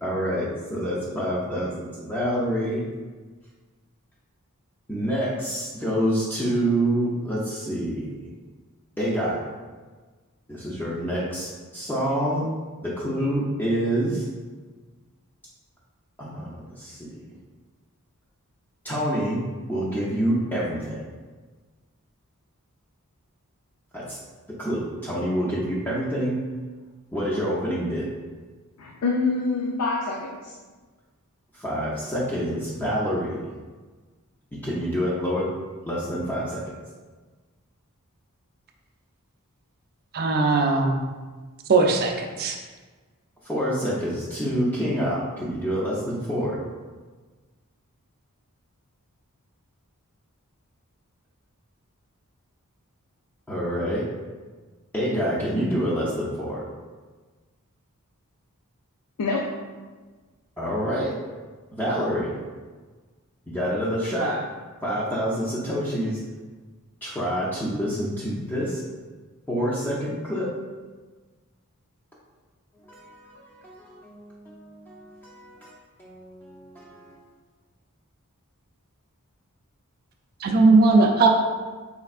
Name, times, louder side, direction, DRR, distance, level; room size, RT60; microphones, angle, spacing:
voice 1, 0.0-2.8 4.9-8.3 9.0-9.5 10.5-12.5 12.8-14.3 16.2-17.3 18.8-19.4 19.7-21.1 23.9-24.2 24.6-26.4 27.1-28.1 31.5-33.4 34.5-35.5 35.9-36.6 43.4-46.6 53.5-54.1 54.9-56.6 60.6-61.1 61.7-62.4 63.5-64.4 64.8-66.2 67.0-68.8 69.5-70.5 72.8-77.2, equal, 10° left, -7 dB, 0.5 m, -27 dB
voice 2, 28.8-30.5 59.2-59.4, left 3 dB, 85° left, -1 dB, 0.4 m, -26 dB
voice 3, 40.1-41.0 41.7-42.6 80.4-81.3, right 3 dB, 45° right, 2 dB, 0.4 m, -18 dB
4.3 x 3.3 x 2.4 m, 1.4 s
head